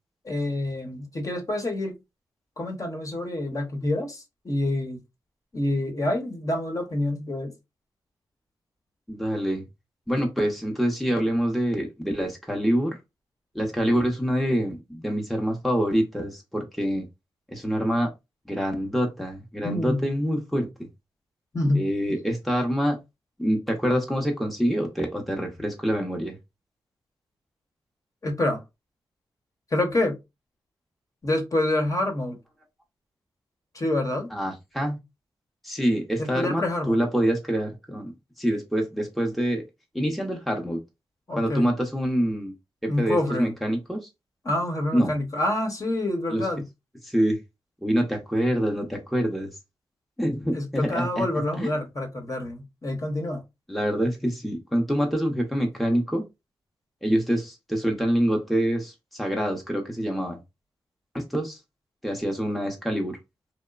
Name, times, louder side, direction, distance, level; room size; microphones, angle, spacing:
voice 1, 0.2-2.0 2.6-5.0 5.5-7.5 19.6-20.1 21.5-21.9 28.2-28.6 29.7-30.2 31.2-32.4 33.7-34.3 36.2-37.0 41.3-41.7 42.9-43.5 44.4-46.7 50.5-53.4, left 1 dB, 35° left, 0.9 m, -27 dB
voice 2, 9.1-9.6 10.1-13.0 13.5-17.1 17.5-18.1 18.5-20.7 21.7-23.0 23.4-26.4 34.3-35.0 35.6-38.1 38.4-39.6 39.9-40.8 41.3-42.5 42.8-44.1 44.9-45.1 46.3-46.4 47.0-47.4 47.8-49.5 50.2-51.2 51.6-51.7 53.7-56.2 57.0-60.4 61.1-61.6 62.0-63.2, equal, ahead, 0.7 m, -26 dB
2.9 x 2.1 x 2.3 m
cardioid pair, 60°, 9 cm